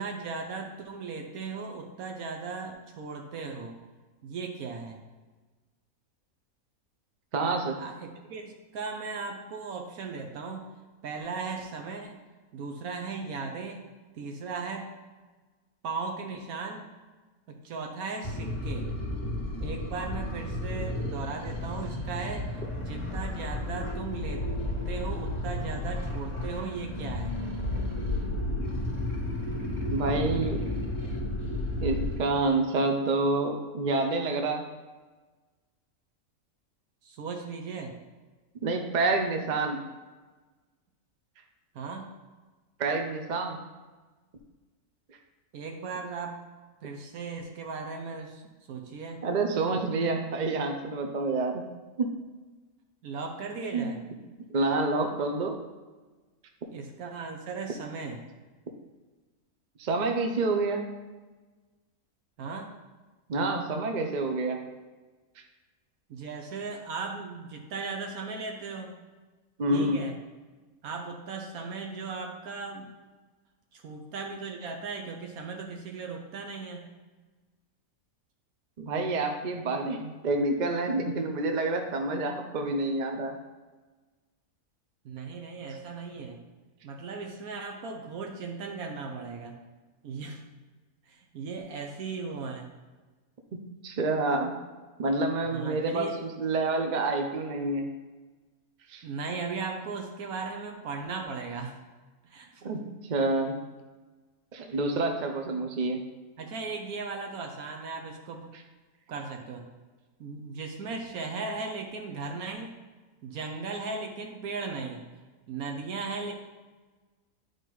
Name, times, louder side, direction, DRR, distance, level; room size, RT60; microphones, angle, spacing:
voice 1, 0.0-3.7 4.2-5.0 7.8-8.4 8.7-10.7 11.0-12.2 12.5-13.9 14.1-14.9 15.8-16.9 17.5-18.9 19.6-24.4 24.9-27.3 37.0-37.9 41.7-42.1 45.5-46.3 46.8-48.4 48.7-49.2 53.0-54.0 56.7-58.2 62.4-62.7 66.1-68.9 69.7-70.2 70.8-72.9 73.7-76.9 85.0-86.4 86.8-89.6 90.0-90.4 91.1-92.7 95.5-96.2 99.0-101.7 102.2-102.6 106.4-108.5 109.1-109.6 110.2-112.7 113.2-115.0 115.5-116.3, right 4 dB, 80° right, 2 dB, 1.2 m, -37 dB
voice 2, 7.3-7.8 29.9-30.6 31.8-34.6 38.6-39.8 42.8-43.6 49.2-51.6 52.0-52.1 53.7-53.9 54.5-55.6 59.8-60.8 63.3-64.6 69.6-70.0 78.8-83.4 93.8-94.5 95.0-97.9 98.9-99.0 102.6-103.5 104.5-106.0, right 3 dB, 45° right, 4 dB, 0.6 m, -28 dB
sound 1, 18.2-32.2, left 1 dB, 20° left, 1.5 m, -32 dB
9.7 x 4.6 x 3.1 m, 1.3 s
omnidirectional pair, 1.5 m